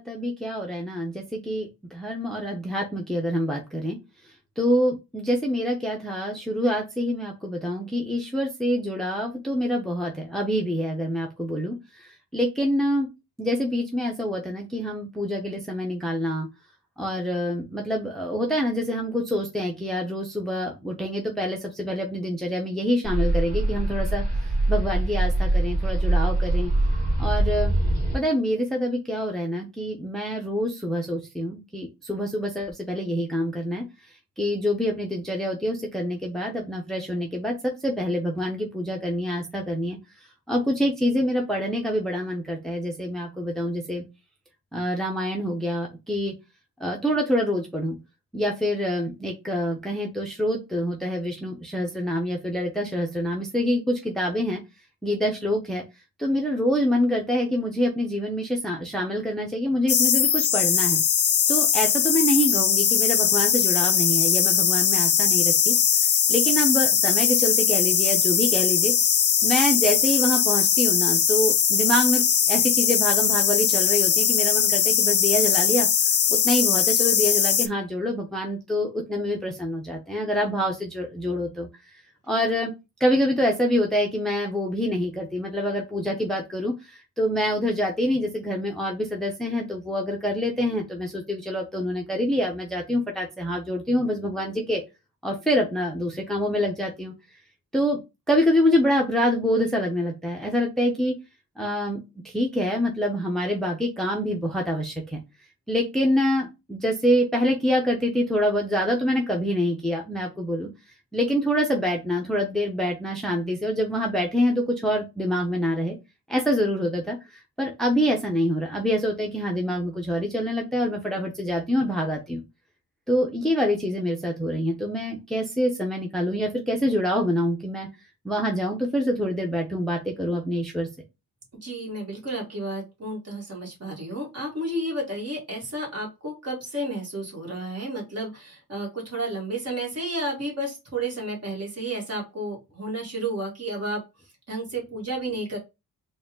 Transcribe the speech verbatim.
तभी क्या हो रहा है ना, जैसे कि धर्म और अध्यात्म की अगर हम बात करें, तो जैसे मेरा क्या था शुरुआत से ही मैं आपको बताऊँ कि ईश्वर से जुड़ाव तो मेरा बहुत है, अभी भी है अगर मैं आपको बोलूँ। लेकिन अ, जैसे बीच में ऐसा हुआ था ना कि हम पूजा के लिए समय निकालना और अ, मतलब अ, होता है ना, जैसे हम कुछ सोचते हैं कि यार रोज़ सुबह उठेंगे तो पहले सबसे पहले अपनी दिनचर्या में यही शामिल करेंगे कि हम थोड़ा-सा भगवान की आस्था करें, थोड़ा जुड़ाव करें और पता है मेरे साथ अभी क्या हो रहा है ना कि मैं रोज़ सुबह सोचती हूँ कि सुबह-सुबह सबसे पहले यही काम करना है कि जो भी अपनी दिनचर्या होती है उसे करने के बाद अपना फ्रेश होने के बाद सबसे पहले भगवान की पूजा करनी है, आस्था करनी है। और कुछ एक चीज़ें मेरा पढ़ने का भी बड़ा मन करता है। जैसे मैं आपको बताऊँ, जैसे अ, रामायण हो गया कि अ, थोड़ा-थोड़ा रोज़ पढूँ या फिर अ, एक अ, कहें तो स्रोत होता है विष्णु सहस्त्रनाम या फिर ललिता सहस्त्रनाम, इस तरह की कुछ किताबें हैं, गीता श्लोक है। तो मेरा रोज़ मन करता है कि मुझे अपने जीवन में इसे शा शामिल करना चाहिए, मुझे इसमें से भी कुछ पढ़ना है। तो ऐसा तो मैं नहीं कहूँगी कि मेरा भगवान से जुड़ाव नहीं है या मैं भगवान में आस्था नहीं रखती। लेकिन अब समय के चलते कह लीजिए या जो भी कह लीजिए, मैं जैसे ही वहाँ पहुँचती हूँ ना, तो दिमाग में ऐसी चीज़ें भागम-भाग वाली चल रही होती हैं कि मेरा मन करता है कि बस दिया जला लिया, उतना ही बहुत है, चलो दिया जला के हाथ जोड़ लो, भगवान तो उतने में भी प्रसन्न हो जाते हैं, अगर आप भाव से जो जोड़ो तो। और कभी-कभी तो ऐसा भी होता है कि मैं वो भी नहीं करती, मतलब अगर पूजा की बात करूँ, तो मैं उधर जाती ही नहीं, जैसे घर में और भी सदस्य हैं, तो वो अगर कर लेते हैं, तो मैं सोचती हूँ कि चलो अब तो उन्होंने कर ही लिया, मैं जाती हूँ फटाक से हाथ जोड़ती हूँ बस भगवान जी के और फिर अपना दूसरे कामों में लग जाती हूँ। तो कभी-कभी मुझे बड़ा अपराध बोध सा लगने लगता है। ऐसा लगता है कि अ, ठीक है, मतलब हमारे बाकी काम भी बहुत आवश्यक हैं। लेकिन अ, जैसे पहले किया करती थी थोड़ा बहुत, ज़्यादा तो मैंने कभी नहीं किया, मैं आपको बोलूँ। लेकिन थोड़ा-सा बैठना, थोड़ा देर बैठना शांति से, और जब वहाँ बैठे हैं तो कुछ और दिमाग में ना रहे, ऐसा ज़रूर होता था। पर अभी ऐसा नहीं हो रहा। अभी ऐसा होता है कि हाँ, दिमाग में कुछ और ही चलने लगता है और मैं फटाफट से जाती हूँ और भाग आती हूँ। तो ये वाली चीज़ें मेरे साथ हो रही हैं, तो मैं कैसे समय निकालूँ या फिर कैसे जुड़ाव बनाऊँ कि मैं वहाँ जाऊँ तो फिर से थोड़ी देर बैठूँ, बातें करूँ अपने ईश्वर से? जी, मैं बिल्कुल आपकी बात पूर्णतः समझ पा रही हूँ। आप मुझे ये बताइए, ऐसा आपको कब से महसूस हो रहा है? मतलब अ, कुछ थोड़ा लंबे समय से, या अभी बस थोड़े समय पहले से ही ऐसा आपको होना शुरू हुआ कि अब आप ढंग से पूजा भी नहीं कर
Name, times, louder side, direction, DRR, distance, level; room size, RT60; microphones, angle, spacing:
voice 1, 0.0-4.0 4.6-13.1 13.4-16.5 17.0-26.7 27.2-27.7 28.1-33.8 34.4-44.0 44.7-46.3 46.8-48.0 48.3-54.6 55.0-55.8 56.2-61.0 61.5-65.7 66.0-68.9 69.4-75.9 76.3-81.9 82.3-82.7 83.0-94.8 95.2-97.1 97.7-98.0 98.3-101.1 101.6-102.0 102.2-105.2 105.7-110.7 111.1-116.0 116.3-122.4 123.1-127.9 128.2-130.9, equal, ahead, 1 dB, 0.6 m, -26 dB
sound 1, 23.0-28.2, right 2 dB, 20° right, 2.2 m, -23 dB
sound 2, 59.9-77.7, left 8 dB, 40° left, 0.4 m, -20 dB
voice 2, 131.6-144.0 144.5-145.6, right 1 dB, 45° right, -1 dB, 1.8 m, -31 dB
4.2 x 2.3 x 3.6 m, 0.24 s
wide cardioid pair, 130°, 36 cm